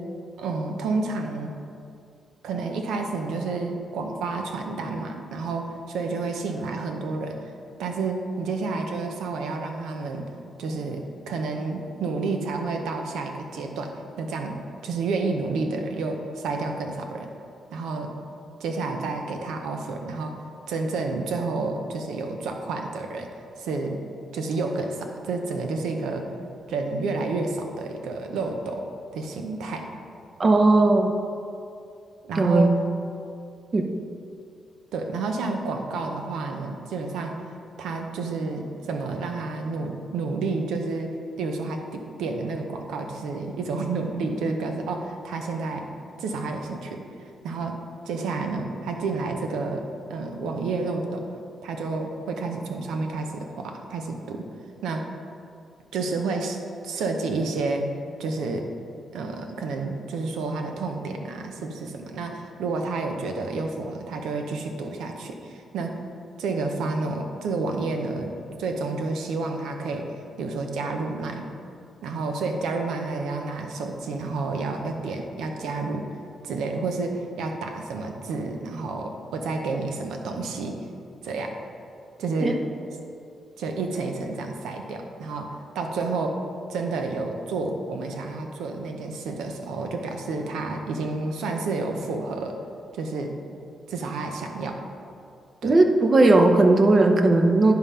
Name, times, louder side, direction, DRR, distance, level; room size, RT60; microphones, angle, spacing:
voice 1, 0.4-1.5 2.4-7.4 7.8-10.2 10.6-13.9 14.2-14.6 14.8-17.3 17.7-18.1 18.6-20.4 20.7-23.3 23.6-24.0 24.3-26.2 26.7-28.9 29.1-29.9 32.3-32.7 34.9-37.4 37.8-41.1 41.4-45.9 46.2-47.0 47.4-47.8 48.0-49.8 50.1-51.3 51.6-54.5 54.8-55.1 55.9-56.6 56.8-57.9 58.2-58.6 59.1-66.0 66.4-68.3 68.6-71.4 72.0-76.0 76.4-80.8 81.2-81.5 82.2-82.6 83.6-86.4 86.7-92.6 92.9-93.3 93.9-94.8 95.6-95.8, right 3 dB, 85° right, 4 dB, 0.8 m, -30 dB
voice 2, 30.4-31.2 32.3-32.7 33.7-33.9 82.4-82.6 95.6-97.7, right 2 dB, 45° right, 4 dB, 0.9 m, -17 dB
10.5 x 3.8 x 5.6 m, 2.5 s
cardioid pair, 70°, 0 cm